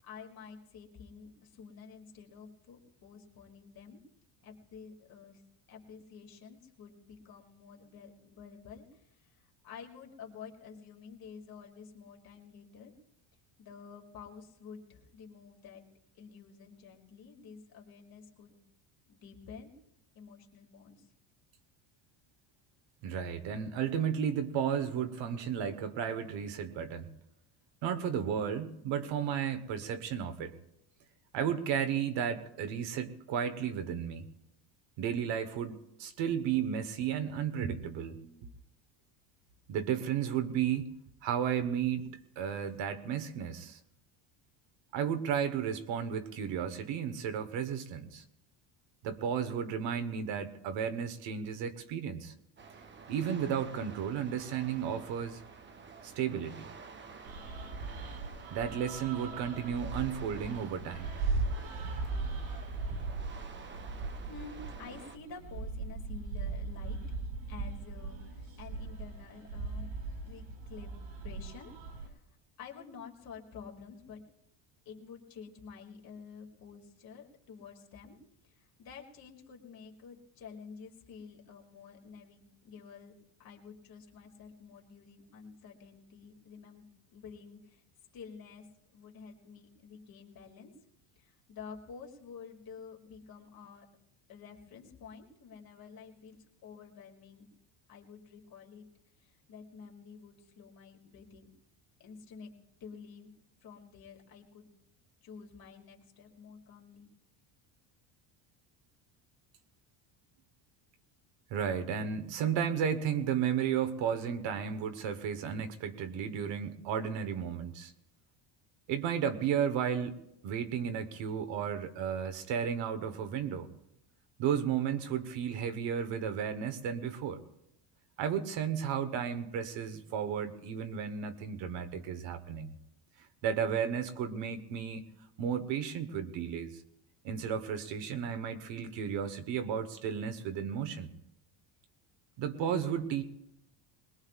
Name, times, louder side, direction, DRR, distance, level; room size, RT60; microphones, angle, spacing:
voice 1, 0.0-4.0 4.4-5.4 5.7-12.9 13.6-15.8 16.1-18.6 19.1-19.7 20.1-21.1 64.2-67.2 67.5-69.9 70.2-72.2 72.6-74.2 74.9-78.2 78.4-83.1 83.4-87.8 88.1-88.7 88.9-90.7 91.2-93.9 94.3-96.4 96.6-97.5 97.9-98.9 99.2-101.5 102.0-102.5 102.8-103.3 103.6-104.7 105.2-107.1, left 6 dB, 45° left, 1 dB, 2.5 m, -50 dB
voice 2, 23.0-27.1 27.8-30.5 31.3-34.3 35.0-38.5 39.7-40.9 41.2-43.8 44.9-48.2 49.0-52.3 53.1-55.4 56.0-56.7 58.5-61.1 111.5-117.9 118.9-120.2 120.4-123.7 124.4-127.4 128.2-132.7 133.4-135.1 135.4-136.8 137.2-141.1 142.4-143.2, right 8 dB, 65° right, 9 dB, 1.4 m, -33 dB
sound 1, 52.6-65.2, right 5 dB, 25° right, 0.7 m, -50 dB
sound 2, 57.2-72.1, right 3 dB, 80° right, 5.5 m, -38 dB
22.0 x 20.5 x 2.5 m, 0.84 s
cardioid pair, 135°, 49 cm